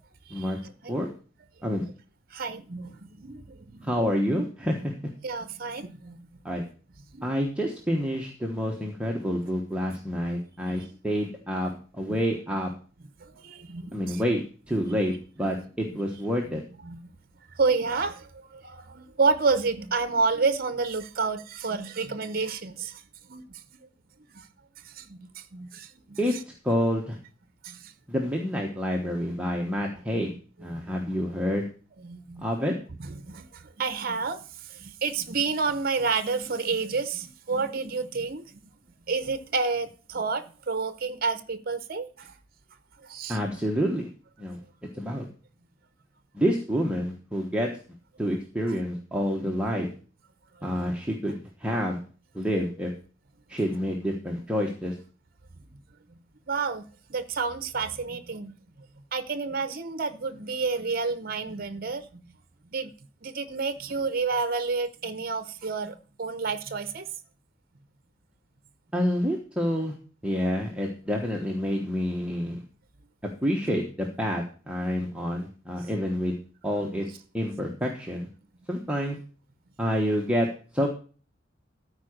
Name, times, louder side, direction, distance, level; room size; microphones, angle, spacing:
voice 1, 2.3-3.9 5.2-6.2 7.1-7.2 11.6-11.8 12.1-12.2 13.2-14.2 16.5-17.0 17.6-23.0 23.3-23.4 25.0-26.2 27.6-27.9 32.0-32.4 33.0-34.4 34.7-38.6 39.1-42.3 43.0-43.4 56.5-56.8 57.1-58.5 59.1-62.1 62.7-62.9 63.2-67.1, right 4 dB, 45° right, 0.8 m, -30 dB
voice 2, 3.8-4.9 6.4-6.6 7.2-11.7 12.0-12.7 13.9-16.6 26.2-26.3 26.6-27.2 28.1-30.3 30.6-31.7 32.4-32.7 43.3-44.1 44.4-44.6 45.0-45.3 46.3-47.7 48.2-49.9 50.6-52.0 52.3-52.9 53.5-54.9 68.9-69.9 70.2-72.6 73.4-76.4 76.6-77.1 77.3-78.3 78.7-79.2 79.8-80.5 80.7-80.9, equal, 5° right, 1.1 m, -28 dB
13.5 x 4.9 x 6.4 m
head